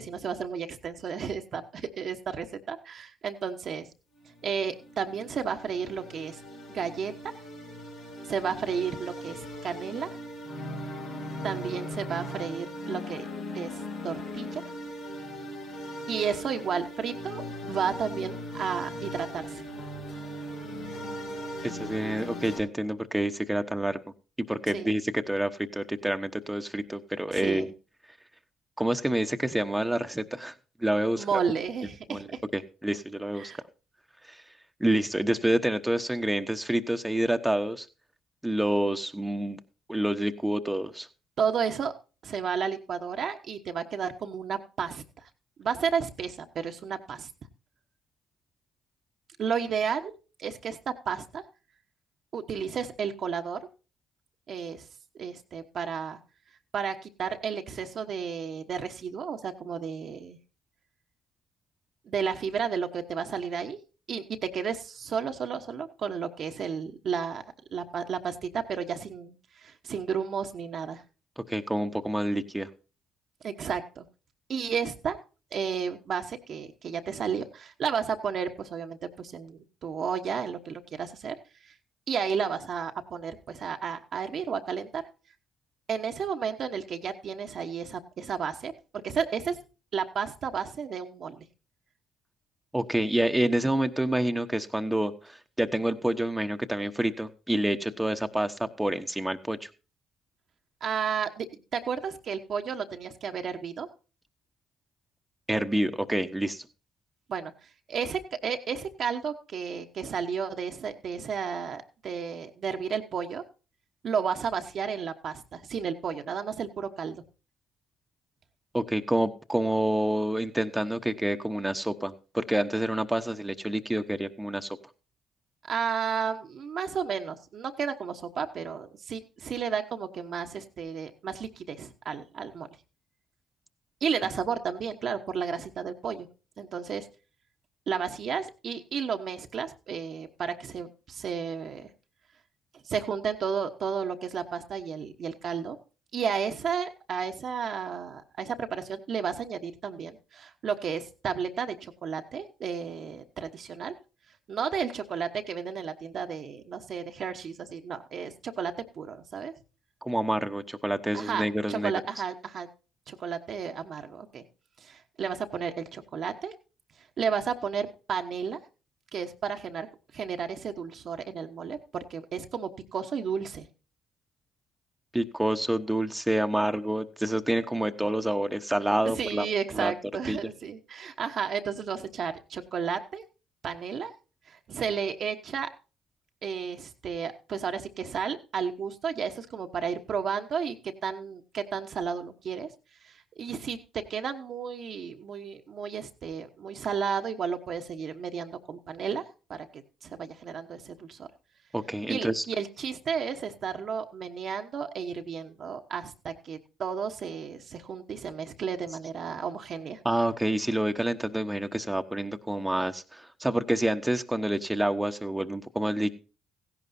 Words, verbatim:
si no se va a hacer muy extenso esta, esta receta. Entonces, eh, también se va a freír lo que es galleta, se va a freír lo que es canela, también se va a freír lo que es tortilla, y eso igual frito va también a hidratarse. Eso sí, ok, ya entiendo por qué dijiste que era tan largo y por qué sí. dijiste que todo era frito, literalmente todo es frito, pero sí. eh, ¿cómo es que me dice que se llamaba la receta? La voy a buscar. Mole. Mole. Ok, listo, yo la voy a buscar. Listo, y después de tener todos estos ingredientes fritos e hidratados, los, los licúo todos. Todo eso se va a la licuadora y te va a quedar como una pasta. Va a ser espesa, pero es una pasta. Lo ideal es que esta pasta utilices el colador es, este, para, para quitar el exceso de, de residuo, o sea, como de, de la fibra de lo que te va a salir ahí, y, y te quedes solo, solo, solo con lo que es el, la, la, la pastita, pero ya sin, sin grumos ni nada. Ok, como un poco más líquida. Exacto. Y esta eh, base que, que ya te salió, la vas a poner pues obviamente pues en tu olla, en lo que lo quieras hacer, y ahí la vas a, a poner pues a, a, a hervir o a calentar. En ese momento en el que ya tienes ahí esa, esa base, porque esa, esa es la pasta base de un mole. Ok, y en ese momento imagino que es cuando ya tengo el pollo, me imagino que también frito, y le echo toda esa pasta por encima al pollo. Ah, ¿te acuerdas que el pollo lo tenías que haber hervido? Hervido, ok, listo. Bueno, ese, ese caldo que, que salió de, ese, de, esa, de, de hervir el pollo, lo vas a vaciar en la pasta, sin el pollo, nada más el puro caldo. Ok, como, como intentando que quede como una sopa, porque antes era una pasta, si le echo líquido quedaría como una sopa. Ah, más o menos, no queda como sopa, pero sí, sí le da como que más, este, más liquidez al, al mole. Y le da sabor también, claro, por la grasita del pollo. Entonces, la vacías y, y lo mezclas eh, para que se, se, se junten todo, todo lo que es la pasta y el, y el caldo. Y a esa, a, esa, a esa preparación le vas a añadir también lo que es tableta de chocolate eh, tradicional. No del chocolate que venden en la tienda de, no sé, de Hershey's, así, no, es chocolate puro, ¿sabes? Como amargo, chocolate esos Ajá, negros, chocola- negros. Ajá, ajá, chocolate amargo, ok. Le vas a poner el chocolate, le vas a poner panela, que es para generar, generar ese dulzor en el mole, porque es como picoso y dulce. Picoso, dulce, amargo, eso tiene como de todos los sabores, salado por la, Sí, por la exacto, tortilla. sí. Ajá, entonces vas a echar chocolate, panela, se le echa, este, pues ahora sí que sal al gusto, ya eso es como para ir probando y qué tan, qué tan salado lo quieres. Y si te queda muy, muy, muy, este, muy salado, igual lo puedes seguir mediando con panela para que se vaya generando ese dulzor. Ok, Y, entonces, y el chiste es estarlo meneando e hirviendo hasta que todo se, se junte y se mezcle de manera homogénea. ah, ok, y si lo voy calentando, me imagino que se va poniendo como más, o sea, porque si antes cuando le eché el agua se vuelve un poco más, li-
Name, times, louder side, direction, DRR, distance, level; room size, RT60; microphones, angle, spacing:
voice 1, 0.0-3.9 4.4-6.4 6.7-7.3 8.3-10.1 11.4-13.3 13.5-14.6 16.1-19.6 24.7-24.9 27.3-27.7 31.1-32.4 33.4-33.6 41.4-41.9 42.2-45.0 45.6-47.3 49.4-50.1 50.4-51.4 52.3-53.6 54.5-54.9 55.2-56.2 56.7-60.4 62.1-63.8 64.1-67.4 67.7-71.0 73.4-74.0 74.5-75.2 75.5-81.4 81.6-81.7 82.1-85.0 85.9-89.6 89.9-91.4 100.8-101.5 101.7-103.9 107.3-107.5 107.9-113.4 114.0-117.2 125.7-132.7 134.0-136.3 136.6-137.1 137.9-141.9 142.9-145.8 146.1-153.9 154.5-159.5 161.1-162.7 163.1-164.4 164.8-166.5 167.2-168.6 169.1-169.9 170.1-173.6 179.0-183.2 183.6-184.1 184.5-185.7 186.4-192.7 193.0-199.2 199.5-201.3 202.1-210.0, right 6 dB, 55° right, 5 dB, 1.1 m, -32 dB
sound 1, 4.2-22.6, equal, 80° left, 4.1 m, -39 dB
voice 2, 21.6-24.0 24.5-27.7 28.8-30.5 30.8-31.4 32.1-32.3 32.5-33.5 34.3-34.4 34.8-37.9 38.4-39.6 39.9-41.1 71.4-72.7 92.7-99.7 105.5-106.6 118.7-124.7 160.0-161.9 175.1-179.5 179.7-179.9 180.3-180.5 201.7-202.4 210.0-216.1, right 1 dB, 10° right, 6 dB, 1.0 m, -28 dB
16.0 x 11.0 x 2.7 m, 0.33 s
hypercardioid pair, 50°, 0 cm